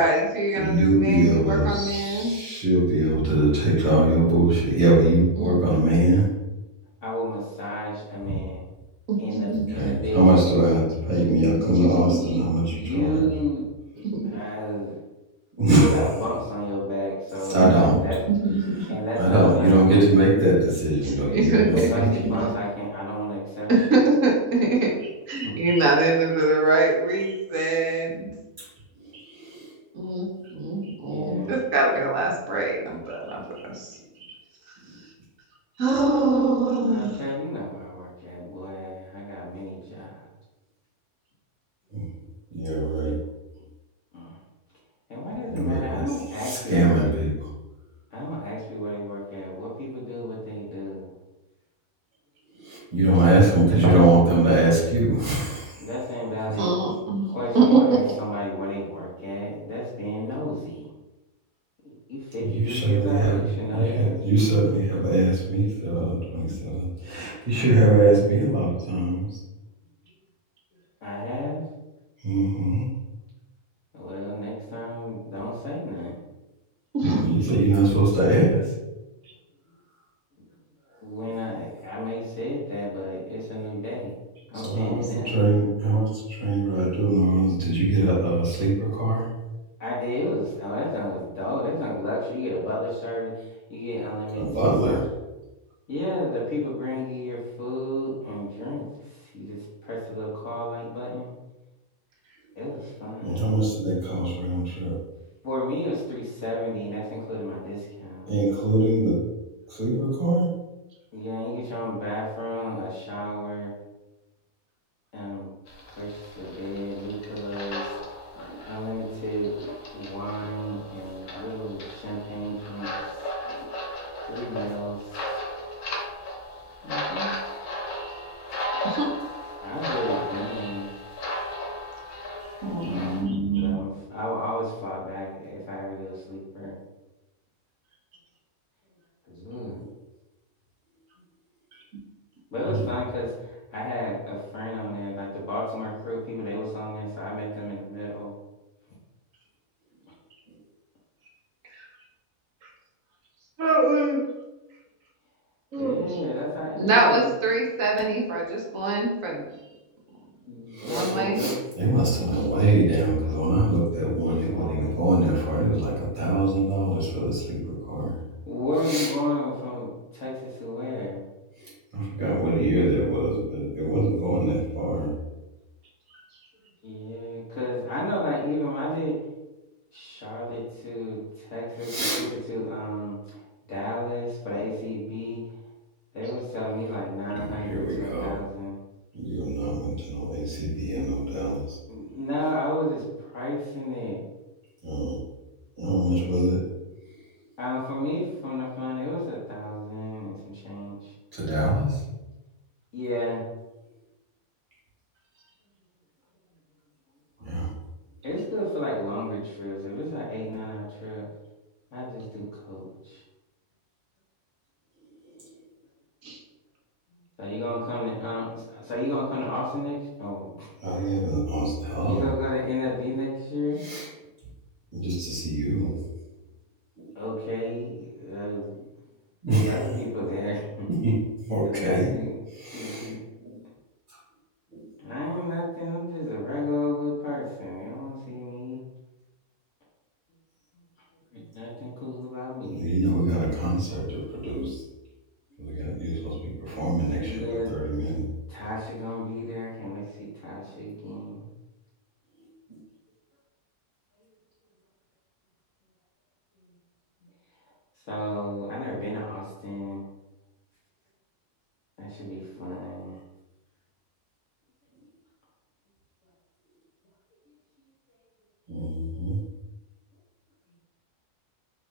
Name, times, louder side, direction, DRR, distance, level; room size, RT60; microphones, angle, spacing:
voice 1, 0.0-2.4 5.4-5.6 9.1-9.9 11.4-12.4 17.6-18.9 21.0-22.1 22.4-22.5 23.7-28.3 29.9-33.4 33.7-33.9 35.8-37.2 56.6-57.3 57.5-57.8 66.5-66.6 76.9-77.3 128.8-129.1 132.6-133.8 151.7-151.8 153.6-154.3 155.7-156.2 156.8-159.4 160.8-161.4 216.2-216.4, right 3 dB, 60° right, -1 dB, 1.1 m, -23 dB
voice 2, 0.5-6.2 9.7-13.2 15.6-16.1 17.5-18.0 19.2-22.1 29.3-29.7 41.9-42.0 42.5-43.1 45.5-46.0 46.4-47.3 52.6-55.7 62.4-63.4 63.7-69.4 72.2-72.9 77.2-78.6 84.6-89.3 94.3-95.0 103.2-105.0 108.3-109.2 109.7-110.4 118.3-118.5 123.5-123.6 139.7-139.8 142.7-142.8 160.7-168.1 168.8-169.1 171.9-175.1 181.8-182.2 187.3-188.3 189.1-191.8 194.8-195.2 195.8-196.6 201.3-202.0 207.4-207.7 220.8-222.3 223.8-224.1 224.9-226.0 227.0-227.1 229.4-229.8 230.9-231.2 231.5-232.1 232.6-233.1 233.4-233.6 234.7-234.8 242.6-244.8 245.6-246.3 246.6-248.2 268.7-269.4, right 2 dB, 35° right, -7 dB, 1.5 m, -22 dB
voice 3, 7.0-8.6 9.2-10.5 12.7-13.6 14.2-15.0 15.6-18.2 18.9-20.0 21.7-24.0 25.4-25.5 31.0-31.6 36.9-40.3 43.0-43.2 44.1-44.4 45.1-47.2 48.1-51.1 53.3-53.5 55.8-56.7 57.2-60.9 61.8-64.2 71.0-71.6 73.9-76.2 81.0-84.1 84.5-85.4 89.8-95.0 95.9-101.3 102.6-103.5 105.4-108.3 111.1-113.7 115.1-115.5 115.9-118.0 118.6-119.5 119.9-123.3 124.3-125.1 126.8-127.3 129.6-130.9 133.5-136.8 139.3-139.8 142.5-148.3 155.8-157.3 160.5-161.6 162.1-162.3 164.2-165.0 168.5-171.2 176.8-179.1 179.9-185.4 186.1-188.8 191.9-194.2 196.0-196.3 197.6-201.1 202.9-203.4 208.2-211.2 211.9-213.2 217.4-221.2 222.0-223.9 227.1-228.8 229.5-230.9 231.6-232.3 232.7-233.2 235.0-238.8 241.3-242.9 247.2-247.7 248.5-251.5 258.1-260.0 262.0-263.2, left 1 dB, 60° left, -6 dB, 1.1 m, -32 dB
sound 1, 115.7-133.2, left 1 dB, 80° left, 1.2 m, -35 dB
3.4 x 2.4 x 3.5 m, 1.0 s
omnidirectional pair, 1.6 m